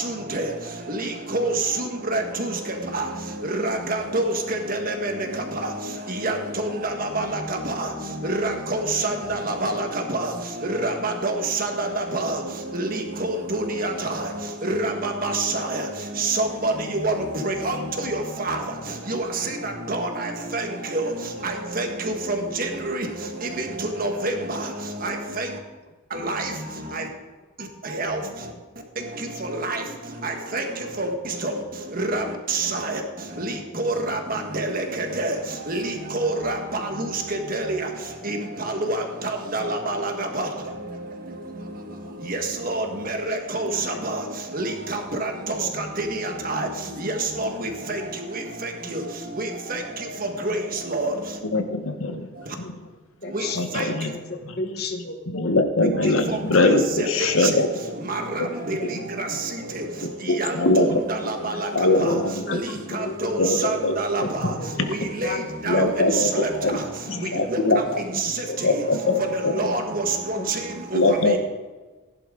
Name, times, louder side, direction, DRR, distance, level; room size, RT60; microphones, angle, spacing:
voice 1, 0.0-25.6 26.1-27.1 27.8-28.5 29.0-51.4 52.4-52.5 53.3-53.9 56.0-71.4, right 2 dB, 45° right, 3 dB, 1.6 m, -28 dB
voice 2, 27.7-28.6 33.7-33.8 34.9-35.0 36.8-36.9 37.4-37.5 39.6-40.1 41.7-41.8 42.5-42.6 43.0-43.4 43.7-44.0 45.3-45.7 46.2-47.0 47.4-47.5 48.8-49.1 49.7-49.8 51.7-52.3 52.6-52.8 53.2-55.6 55.9-56.1 56.4-57.0 57.4-57.7 58.0-58.1 58.4-58.5 58.9-59.1 60.9-62.6 62.9-65.4 65.7-66.4 66.6-66.7 67.1-67.5 67.7-67.8 68.1-68.7 69.0-70.0 70.3-70.8, left 2 dB, 50° left, 6 dB, 1.3 m, -34 dB
voice 3, 51.5-52.2 53.6-54.1 55.3-57.7 58.8-58.9 60.3-61.0 61.7-62.1 63.4-63.9 65.7-66.8 67.3-68.0 68.6-69.1 69.4-69.7 70.9-71.4, left 2 dB, 80° left, 7 dB, 1.2 m, -21 dB
15.5 x 11.0 x 3.8 m, 1.3 s
head